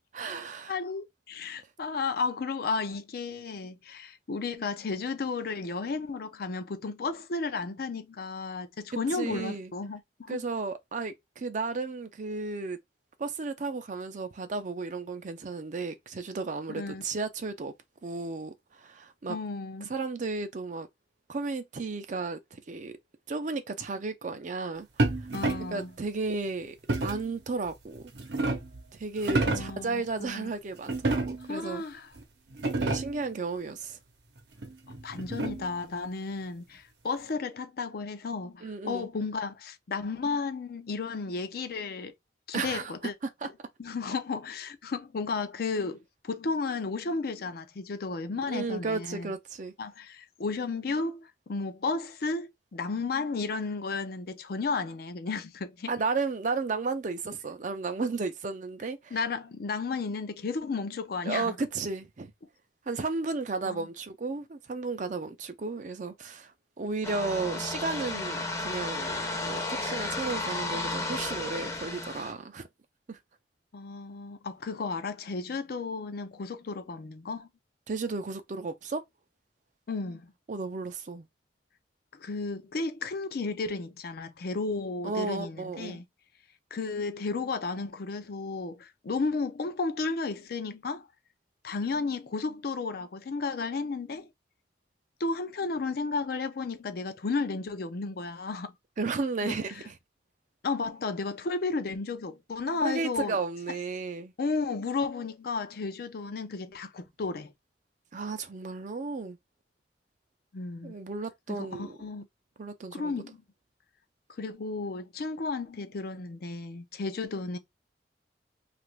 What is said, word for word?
아니. 아 아 그러 아 이게 우리가 제주도를 여행으로 가면 보통 버스를 안 타니까 진짜 전혀 몰랐어. 그치. 그래서, 아, 그, 나름 그, 버스를 타고 가면서 바다 보고 이런 건 괜찮은데, 제주도가 아무래도 응. 지하철도 없고, 막, 어. 사람들도 막, 커뮤니티가 되게 좁으니까 작을 거 아니야. 그러니까 어. 되게 많더라고. 되게 어. 자잘자잘하게 많더라고. 그래서 되게 신기한 경험이었어. 반전이다. 나는 버스를 탔다고 해서, 응, 어, 응. 뭔가 낭만 이런 얘기를 기대했거든. 뭔가 그, 보통은 오션뷰잖아. 제주도가 응, 그렇지, 웬만해서는. 그렇지. 아, 오션뷰, 뭐, 버스, 낭만 이런 거였는데 전혀 아니네. 그냥 아, 그게. 나름, 나름 낭만도 있었어. 나름 낭만도 있었는데, 나랑, 낭만 있는데 계속 멈출 거 어, 아니야. 그치. 한 삼 분 가다 아, 멈추고, 삼 분 가다 멈추고, 그래서 오히려 시간은 그냥 뭐 택시나 차로 가는 것보다 훨씬 오래 걸리더라. 어, 아, 그거 알아? 제주도는 고속도로가 없는 거? 제주도에 고속도로가 없어? 응. 어, 나 몰랐어. 그 꽤 큰 길들은 있잖아. 어, 대로들은 어, 어. 어. 있는데 그 대로가 나는 그래서 너무 뻥뻥 뚫려 있으니까 당연히 고속도로라고 생각을 했는데 또 한편으론 생각을 해보니까 내가 돈을 낸 적이 없는 거야. 그렇네. 아, 맞다. 내가 톨비를 낸 적이 없구나 톨게이트가 해서 사- 없네. 어, 물어보니까 제주도는 그게 다 국도래. 아, 정말로? 어, 음. 그래서 몰랐던, 아, 몰랐던 그러니 정보다. 그리고 친구한테 들었는데 제주도는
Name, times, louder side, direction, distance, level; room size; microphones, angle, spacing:
voice 1, 0.1-0.7 9.1-9.7 10.3-12.8 13.2-17.7 18.0-19.4 19.9-20.9 21.3-23.0 23.3-24.9 25.7-28.1 28.9-31.8 32.8-34.0 38.6-39.1 42.5-42.9 43.4-43.5 48.5-49.7 55.9-59.2 61.3-62.3 62.9-66.5 66.8-72.7 73.1-73.2 77.9-79.0 80.5-81.3 85.0-86.0 99.0-100.0 102.8-104.3 108.1-109.4 110.8-112.0 112.6-113.2, right 4 dB, 45° right, 0.5 m, -34 dB
voice 2, 0.7-10.4 16.7-17.0 19.3-19.9 25.3-25.9 29.5-30.5 31.5-32.1 35.0-42.1 42.5-43.1 43.4-43.5 43.8-49.3 49.8-55.9 59.1-61.6 63.6-63.9 68.1-68.3 73.7-77.5 79.9-80.3 82.1-86.0 86.7-91.1 91.6-94.3 95.2-98.7 99.4-99.6 100.6-103.4 104.4-107.5 110.5-110.9 111.5-112.3 112.9-113.4 114.4-117.6, left 4 dB, 60° left, 0.5 m, -33 dB
sound 1, 25.0-25.8 26.9-27.3 28.0-28.8 29.2-29.8 30.9-31.6 32.2-32.3 32.5-33.2 34.6-35.8, right 2 dB, 70° right, 0.8 m, -29 dB
sound 2, 67.0-72.3, left 2 dB, 15° left, 0.6 m, -33 dB
2.9 x 2.5 x 3.2 m
head